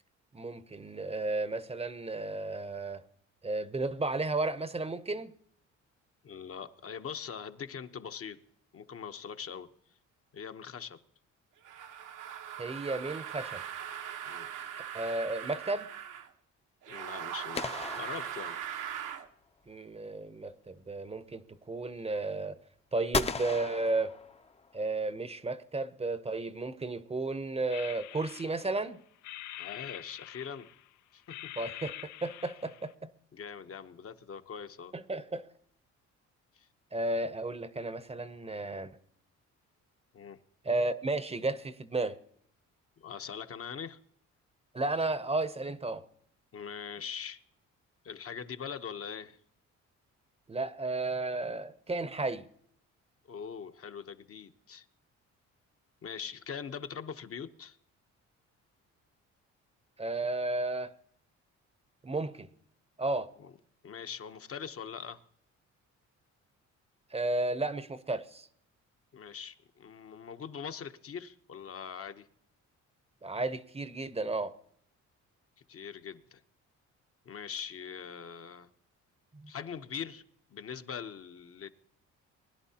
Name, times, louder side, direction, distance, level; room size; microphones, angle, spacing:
voice 1, 0.3-3.0 3.4-5.3 12.6-13.6 14.9-15.9 19.7-22.6 22.9-24.1 24.7-29.0 31.6-33.1 34.9-35.5 36.9-38.9 40.6-42.2 44.7-46.0 50.5-52.5 60.0-60.9 62.0-62.5 63.0-63.3 67.1-68.5 73.2-74.5 79.3-79.5, right 2 dB, 20° right, 0.7 m, -33 dB
voice 2, 6.2-8.4 8.7-9.7 10.3-11.0 14.3-14.5 16.9-18.6 29.6-30.7 31.1-31.6 33.3-34.9 36.6-36.7 40.1-40.4 43.0-44.0 46.5-47.4 48.0-49.4 53.3-54.8 56.0-57.8 63.4-63.5 63.8-65.2 69.1-72.3 75.7-76.4 77.3-78.7 79.5-80.2 80.5-81.7, left 7 dB, 50° left, 0.9 m, -42 dB
sound 1, 11.6-16.3 16.8-19.3, right 9 dB, 85° right, 1.2 m, -40 dB
sound 2, 17.5-19.0 23.1-24.7, left 4 dB, 20° left, 0.6 m, -36 dB
sound 3, 27.7-28.8 29.2-30.9 31.3-32.9, left 14 dB, 75° left, 0.5 m, -45 dB
20.5 x 10.5 x 2.8 m
cardioid pair, 90°, 30 cm